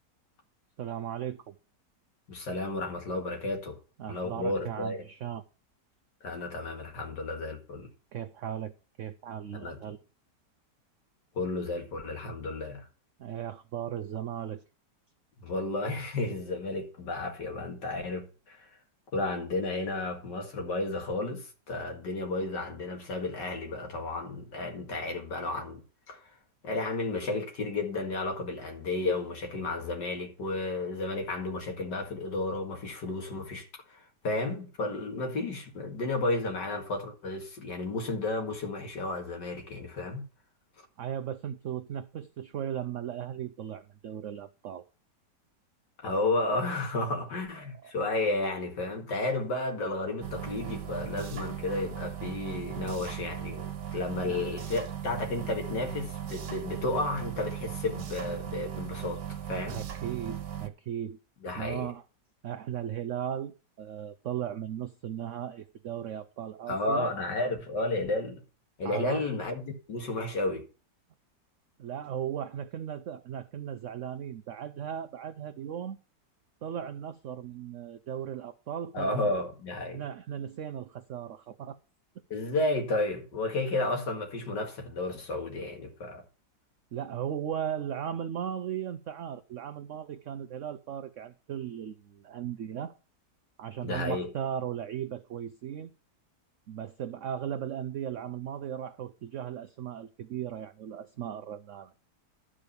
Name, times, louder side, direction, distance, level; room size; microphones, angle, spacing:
voice 1, 0.8-1.5 4.0-5.4 8.1-8.7 9.0-10.0 13.2-14.6 41.0-44.8 47.6-47.9 52.7-53.0 54.2-54.4 59.7-61.2 61.6-62.0 62.4-67.1 68.8-69.2 71.8-76.0 76.6-79.3 79.9-81.8 86.9-92.9 93.6-95.9 96.7-101.9, right 9 dB, 65° right, 0.8 m, -37 dB
voice 2, 2.3-3.8 4.1-5.1 6.2-7.9 9.5-9.8 11.4-12.9 15.4-18.7 19.1-26.3 26.6-40.2 46.0-59.8 61.4-61.9 66.7-68.4 68.8-70.7 78.9-80.0 82.3-86.2 93.8-94.3, left 2 dB, 85° left, 2.6 m, -32 dB
sound 1, 50.2-60.7, right 10 dB, 80° right, 1.9 m, -38 dB
12.5 x 4.9 x 6.8 m
omnidirectional pair, 1.8 m